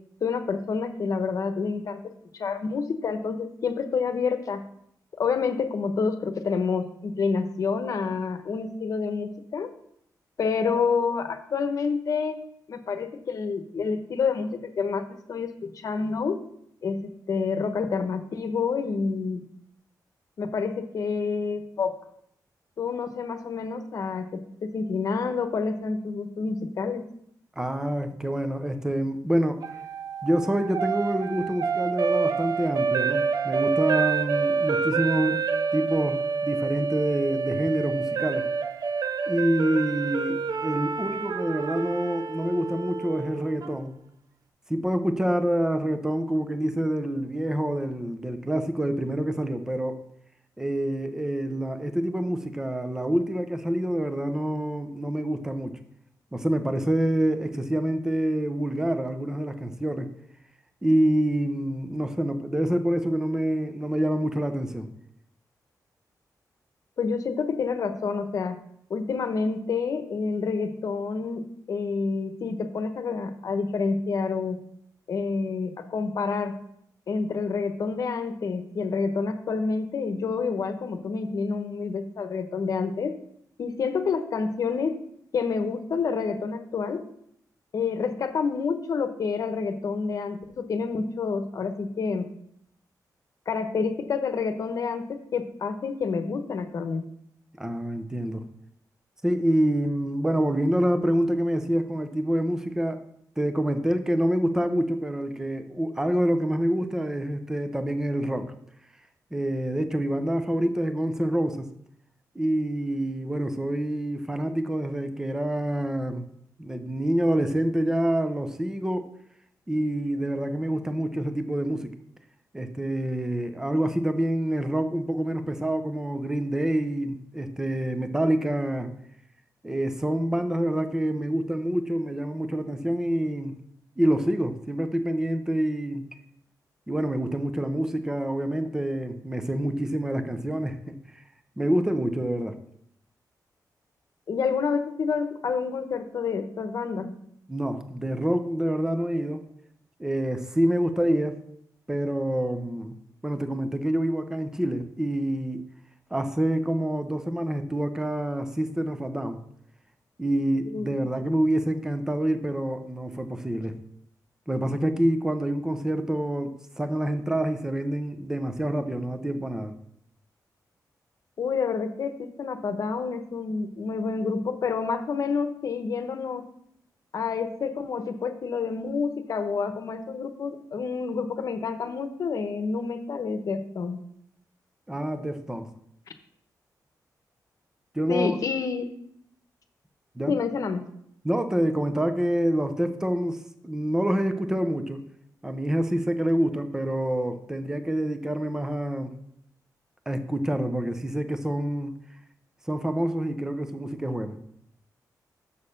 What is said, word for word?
soy una persona que la verdad le encanta escuchar música, entonces siempre estoy abierta. Obviamente, como todos, creo que tenemos inclinación a un estilo de música, pero actualmente me parece que el, el estilo de música que más estoy escuchando es este rock alternativo y me parece que es pop. Tú no sé más o menos a qué te estés inclinando, cuáles son tus gustos musicales. Ah, qué bueno. Este, bueno, yo soy, yo tengo un gusto musical de verdad bastante amplio, ¿no? Me gustan muchísimos tipos diferentes de, de géneros musicales. Y el único que de verdad no, no me gusta mucho es el reggaetón. Sí puedo escuchar uh, reggaetón como quien dice del viejo, del, del clásico, del primero que salió, pero eh, eh, la- este tipo de música, la última que ha salido, de verdad no, no me gusta mucho. No sé, me parece excesivamente vulgar algunas de las canciones. Y mm, no sé, no- debe ser por eso que no me, no me llama mucho la atención. Pues yo siento que tienes razón, o sea, últimamente el reggaetón, eh, si te pones a, a diferenciar o eh, a comparar entre el reggaetón de antes y el reggaetón actualmente, yo igual como tú me inclino mil veces al reggaetón de antes y siento que las canciones que me gustan de reggaetón actual eh, rescatan mucho lo que era el reggaetón de antes o tiene muchos, ahora sí que características del reggaetón de antes que hacen que me gusten actualmente. Ah, entiendo. Sí, y mm, bueno, volviendo a la pregunta que me decías con el tipo de música, te comenté el que no me gustaba mucho, pero el que u- algo de lo que más me gusta es este, también el rock. Eh, de hecho, mi banda favorita es Guns N' Roses. Y bueno, soy fanático desde que era de niño, adolescente, ya lo sigo. Y de verdad que me gusta mucho ese tipo de música. Este, algo así también el rock un poco menos pesado como Green Day, este, Metallica. Eh, son bandas de verdad que me gustan mucho, me llaman mucho la atención y, y lo sigo. Siempre estoy pendiente y, y bueno, me gusta mucho la música, obviamente, me sé muchísimas de las canciones. Me gusta mucho, de verdad. ¿Y alguna vez has ido a algún concierto de estas bandas? No, de rock de verdad no he ido. Eh, sí me gustaría, pero mm, bueno, te comenté que yo vivo acá en Chile y hace como dos semanas estuvo acá System of a Down y de Mm. verdad que me hubiese encantado ir, pero no fue posible. Lo que pasa es que aquí cuando hay un concierto sacan las entradas y se venden demasiado rápido, no da tiempo a nada. Uy, de verdad que System of a Down es un muy buen grupo, pero más o menos sí, yéndonos a ese como tipo de estilo de música o a como esos grupos, un grupo que me encanta mucho de nu metal es Deftones. Ah, Deftones. Yo Sí, no, y sí, ya. mencionamos. No, te comentaba que los Deftones no los he escuchado mucho. A mi hija sí sé que le gustan, pero tendría que dedicarme más a, a escucharlos, porque sí sé que son, son famosos y creo que su música es buena.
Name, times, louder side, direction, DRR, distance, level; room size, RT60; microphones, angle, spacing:
voice 1, 0.2-2.0 2.3-4.6 5.2-9.7 10.4-12.4 12.7-16.4 16.8-19.4 20.4-22.0 22.8-27.1 67.0-68.6 68.9-74.6 75.1-76.5 77.1-83.2 83.6-85.0 85.3-87.0 87.7-92.3 93.5-97.0 144.3-147.1 160.7-161.0 171.4-176.4 177.1-184.0 188.1-188.9 190.3-190.8, left 5 dB, 55° left, 8 dB, 1.0 m, -28 dB
voice 2, 27.6-29.6 30.2-35.4 35.7-38.5 39.3-43.9 44.7-50.0 50.6-55.8 56.3-60.1 60.8-64.9 97.6-98.4 99.2-103.0 103.4-108.5 109.3-111.7 112.3-116.2 116.6-119.1 119.7-121.9 122.5-128.9 129.6-133.6 134.0-136.1 136.9-141.2 141.6-142.6 147.5-149.4 150.0-151.4 151.9-152.9 153.2-155.6 156.1-159.4 160.2-163.8 164.5-169.7 184.9-185.7 187.9-188.4 190.2-190.4 191.2-193.4 193.6-195.0 195.4-199.1 200.1-202.0 202.7-204.4, right 1 dB, 10° right, 8 dB, 0.7 m, -27 dB
sound 1, 29.6-43.7, right 5 dB, 60° right, 0.5 m, -28 dB
7.0 x 6.6 x 6.5 m, 0.71 s
wide cardioid pair, 160°, 7 cm